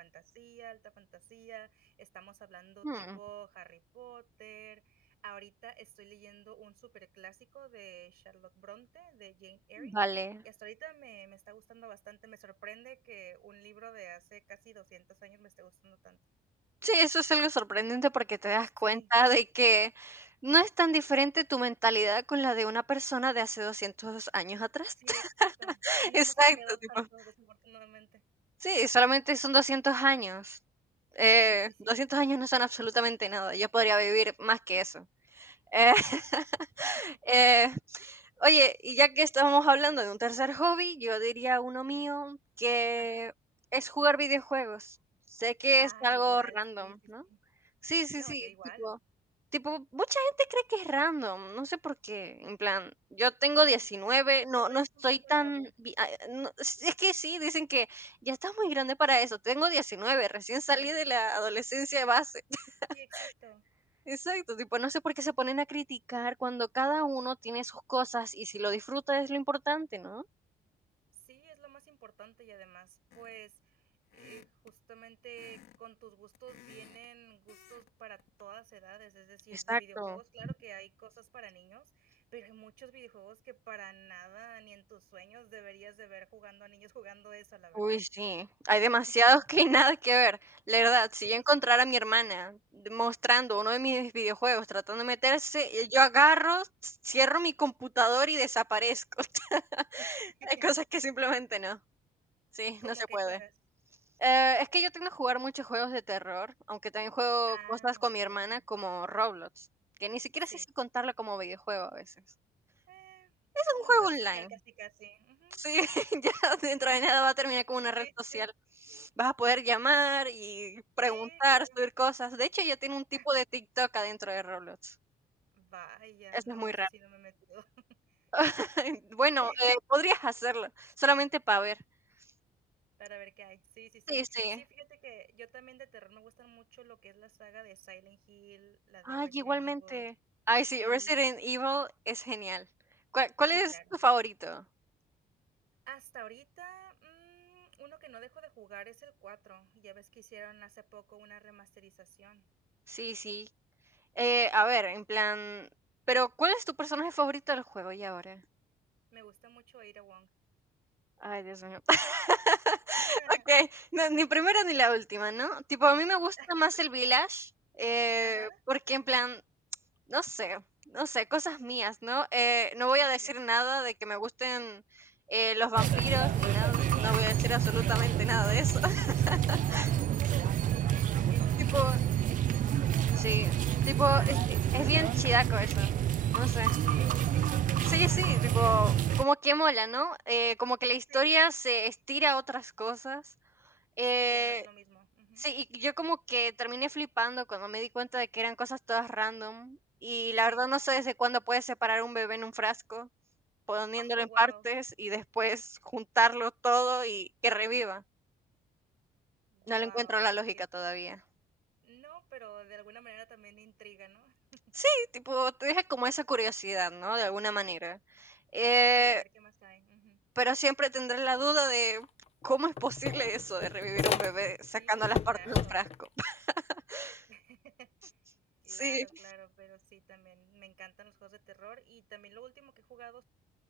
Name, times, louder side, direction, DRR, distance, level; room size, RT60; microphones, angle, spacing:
voice 1, 0.0-10.0 10.4-16.2 18.8-19.1 25.0-25.8 26.0-28.2 31.5-32.0 36.9-37.0 43.0-43.3 45.8-47.0 47.3-47.4 48.1-49.0 54.2-55.7 60.7-60.9 62.9-63.6 71.3-73.8 74.1-88.0 91.2-91.8 95.8-95.9 100.0-100.6 102.8-103.5 107.4-108.7 110.4-110.7 112.9-113.3 113.7-115.6 116.9-117.0 118.0-118.5 121.1-121.8 123.1-123.4 125.5-127.8 128.1-128.2 129.4-129.8 133.0-134.2 134.5-140.1 140.8-141.1 143.5-144.0 145.9-152.4 159.1-160.3 163.1-163.4 166.4-166.5 168.2-168.6 173.0-173.3 177.0-177.4 180.6-182.9 184.2-185.1 186.7-187.6 191.1-191.3 194.1-195.4 200.4-200.6 203.9-204.7 209.5-210.6 211.8-214.6 218.9-220.2 224.7-225.8 227.3-227.9 228.6-233.2, right 13 dB, 80° right, 7.8 m, -51 dB
voice 2, 2.8-3.2 9.8-10.4 16.8-25.5 25.8-27.0 28.6-30.6 31.2-35.0 35.4-43.3 43.7-45.0 45.3-47.2 47.8-48.5 48.8-49.0 49.5-55.7 56.0-62.7 63.1-63.3 64.1-70.2 79.5-80.2 87.8-101.8 102.5-103.4 104.2-109.5 110.0-112.0 113.5-114.4 115.6-118.0 118.3-118.5 118.9-123.4 123.8-124.9 126.3-126.9 128.3-131.8 134.1-134.6 139.0-140.1 140.5-142.6 143.1-143.7 144.0-144.6 152.9-153.5 154.2-155.7 156.1-158.4 161.2-167.5 167.8-169.4 170.1-170.6 170.9-179.9 181.7-182.0 183.2-183.5 183.9-184.4 184.7-185.9 186.3-186.8 187.9-193.2 194.0-194.6 195.4-199.8 200.0-203.1 203.7-208.0 209.7-211.2 214.8-219.2 220.4-222.1 222.4-225.8 226.2-227.2 228.7-229.0, right 3 dB, 15° right, 1.0 m, -29 dB
sound 1, 73.1-73.5 74.1-74.8 75.3-75.8 76.1-77.1 77.5-77.9 78.2-78.4, left 12 dB, 80° left, 3.1 m, -56 dB
sound 2, 175.8-189.2, right 11 dB, 55° right, 0.6 m, -28 dB
sound 3, 222.0-222.1 222.4-224.7 225.0-226.1, left 7 dB, 40° left, 1.2 m, -33 dB
open air
cardioid pair, 120°, 16 cm